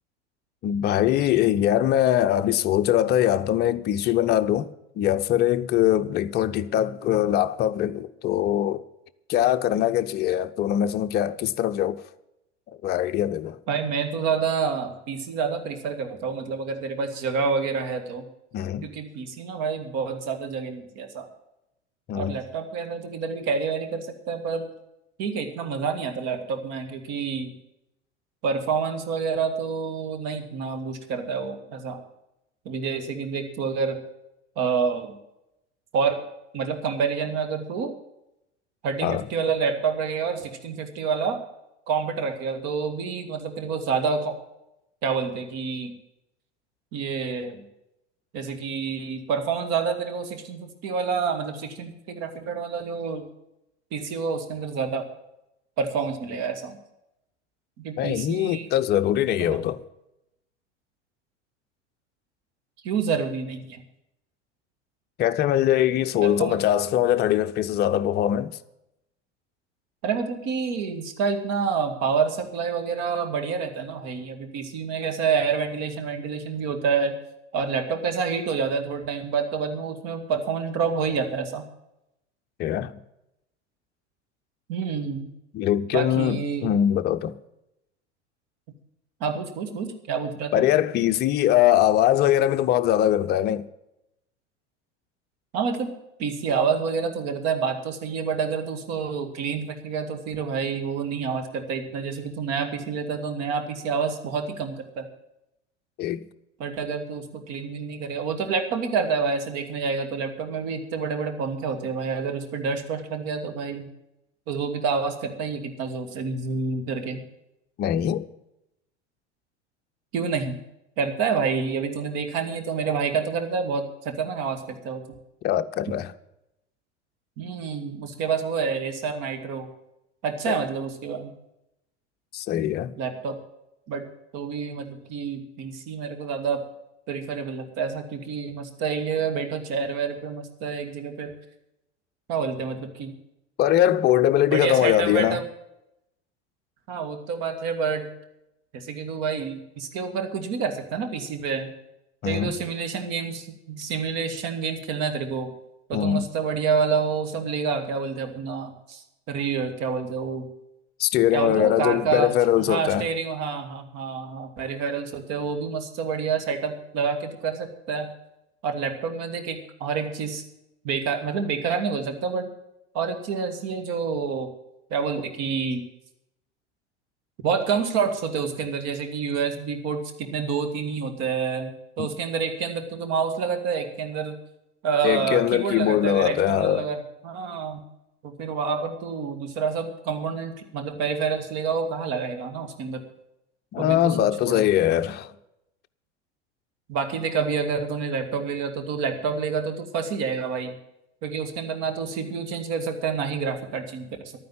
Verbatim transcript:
भाई यार मैं अभी सोच रहा था या तो मैं एक पीसी बना लूं या फिर एक लाइक थोड़ा ठीक ठाक लैपटॉप ले लूं। तो क्या करना क्या चाहिए यार, दोनों में से मैं क्या किस तरफ जाऊँ? कोई आइडिया दे दो। भाई मैं तो ज़्यादा पीसी ज़्यादा प्रीफर करता हूँ, मतलब अगर तेरे पास जगह वगैरह है तो। हम्म। क्योंकि पीसी ना भाई बहुत ज़्यादा जगह लेती है ऐसा। और हम्म। लैपटॉप के अंदर तो किधर भी कैरी वैरी कर सकता है, पर ठीक है, इतना मज़ा नहीं आता लैपटॉप में, क्योंकि परफॉर्मेंस वगैरह तो नहीं इतना बूस्ट करता है वो ऐसा। अभी जैसे कि देख तू अगर फॉर मतलब कंपैरिजन में अगर तू थर्टी हाँ। फिफ्टी वाला लैपटॉप रखेगा और सिक्सटीन फिफ्टी वाला कंप्यूटर रखेगा तो भी मतलब तेरे को ज़्यादा क्या बोलते हैं कि ये जैसे कि परफॉर्मेंस ज़्यादा तेरे को सिक्सटीन फिफ्टी वाला मतलब सिक्सटीन फिफ्टी ग्राफिक कार्ड वाला जो पीसी होगा उसके अंदर ज़्यादा परफॉर्मेंस मिलेगा ऐसा, क्योंकि पीसी। नहीं, इतना जरूरी नहीं है वो तो। क्यों ज़रूरी नहीं है? कैसे मिल जाएगी सोलह सौ परफॉर्मेंस, पचास पे मुझे थर्टी फिफ्टी से ज्यादा परफॉर्मेंस? अरे मतलब कि इसका इतना पावर सप्लाई वगैरह बढ़िया रहता है ना भाई। अभी पीसी में कैसा है, एयर वेंटिलेशन वेंटिलेशन भी होता है, और लैपटॉप कैसा हीट हो जाता है थोड़े टाइम बाद, तो बाद में उसमें परफॉर्मेंस ड्रॉप हो ही जाता है ऐसा। ठीक है। हम्म। लेकिन बाकी हम्म बताओ तो। हाँ, पूछ पूछ पूछ क्या पूछ रहा था? पर यार पीसी आवाज वगैरह भी तो बहुत ज्यादा करता है नहीं? हाँ मतलब पीसी आवाज वगैरह तो करता है, बात तो सही है, बट अगर तू उसको क्लीन रखेगा तो फिर भाई वो नहीं आवाज करता इतना। जैसे कि तू नया पीसी लेता है तो नया पीसी आवाज बहुत ही कम करता है। एक। बट अगर तू उसको क्लीन भी नहीं करेगा, वो तो लैपटॉप भी करता है भाई, ऐसे देखने जाएगा तो लैपटॉप में भी इतने बड़े बड़े पंखे होते हैं भाई, अगर उस पर डस्ट वस्ट लग गया तो भाई तो वो भी तो आवाज करता ही है कितना जोर से ज़ू करके। नहीं। क्यों नहीं करता है भाई? अभी तूने देखा नहीं है तो मेरे भाई का तो करता है, बहुत खतरनाक आवाज करता है वो तो। क्या बात कर रहा है? हम्म, उसके पास वो है एसआर नाइट्रो, अच्छा है मतलब उसके बाद सही है। लैपटॉप। बट तो भी मतलब कि पीसी मेरे को ज़्यादा प्रिफरेबल लगता है ऐसा, क्योंकि मस्त है, एक जगह बैठो चेयर वेयर पे, मस्त है एक जगह पे, क्या बोलते हैं मतलब कि पर यार पोर्टेबिलिटी बढ़िया खत्म हो सेटअप जाती है ना? वेटअप। हाँ वो तो बात है, बट जैसे कि तू भाई इसके ऊपर कुछ भी कर सकता है ना पीसी पे। जैसे कि तू हम्म। सिमुलेशन गेम्स सिमुलेशन गेम्स खेलना है तेरे को, तो तू हम्म। मस्त बढ़िया वाला वो सब लेगा, क्या बोलते हैं अपना री क्या बोलते हैं वो, स्टीयरिंग क्या बोलते हैं वो वगैरह जो कार का। पेरिफेरल्स हाँ होते हैं। स्टेयरिंग, हाँ हाँ हाँ हाँ पेरिफेरल्स होते हैं, वो भी मस्त बढ़िया सेटअप लगा के तो कर सकता है। और लैपटॉप में देख एक और एक चीज़ बेकार, मतलब बेकार नहीं बोल सकता, बट और एक चीज़ ऐसी है जो क्या बोलते हैं कि बहुत कम स्लॉट्स होते हैं उसके अंदर। जैसे कि यूएसबी पोर्ट्स कितने, दो तीन ही होते हैं, तो उसके अंदर एक के अंदर तो, तो माउस लगाता है, एक के अंदर एक के अंदर कीबोर्ड कीबोर्ड लगाता है, अगर लगाते हैं, एक्सटर्नल हाँ। लगा। हाँ तो फिर वहां पर तो दूसरा सब कंपोनेंट मतलब पेरिफेरल्स लेगा, वो कहाँ लगाएगा ना उसके अंदर, वो भी हाँ, तो बात सोच तो थोड़ा। सही है यार। बाकी देख अभी अगर तूने लैपटॉप ले लिया तो तू लैपटॉप लेगा तो तू फंस ही जाएगा भाई, क्योंकि उसके अंदर ना तो सीपीयू चेंज कर सकता है ना ही ग्राफिक कार्ड चेंज कर सकता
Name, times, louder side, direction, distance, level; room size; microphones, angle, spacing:
voice 1, 0.6-4.7 5.0-8.8 9.3-12.0 12.8-13.6 18.5-18.9 22.1-22.3 39.0-39.2 58.0-59.8 65.2-68.6 82.6-82.9 85.5-87.3 90.5-93.7 106.0-106.2 117.8-118.3 125.4-126.1 130.5-130.6 132.3-132.9 143.6-145.4 152.2-152.5 155.9-156.3 161.0-163.1 185.0-186.9 193.7-195.3, left 11 dB, 30° left, 0.6 m, -22 dB
voice 2, 13.7-18.2 18.8-21.3 22.1-24.7 25.2-27.5 28.4-32.0 32.7-34.0 34.6-35.2 35.9-36.2 36.5-37.9 38.8-41.4 41.9-44.4 45.0-45.9 46.9-47.6 48.3-53.2 53.9-55.0 55.8-56.8 57.8-58.7 59.4-59.6 62.8-63.8 66.2-66.6 70.0-77.2 77.5-81.7 84.7-85.3 85.9-86.7 89.2-90.7 95.5-95.9 96.2-105.1 106.6-113.9 114.5-117.2 120.1-120.6 121.0-125.0 127.4-129.7 130.2-131.3 133.0-133.4 133.9-134.0 134.3-136.6 137.1-141.3 142.3-143.1 144.4-145.5 146.9-148.1 148.7-151.7 152.2-155.5 155.9-160.5 161.3-162.3 162.7-168.1 168.6-170.4 170.8-172.5 172.9-174.5 174.9-175.8 177.4-184.4 184.8-187.8 188.2-193.0 193.8-194.2 194.5-194.6 196.9-200.7 201.2-204.1, right 5 dB, 45° right, 2.0 m, -28 dB
12.5 x 9.4 x 7.4 m
figure-of-eight pair, 80°, 35 cm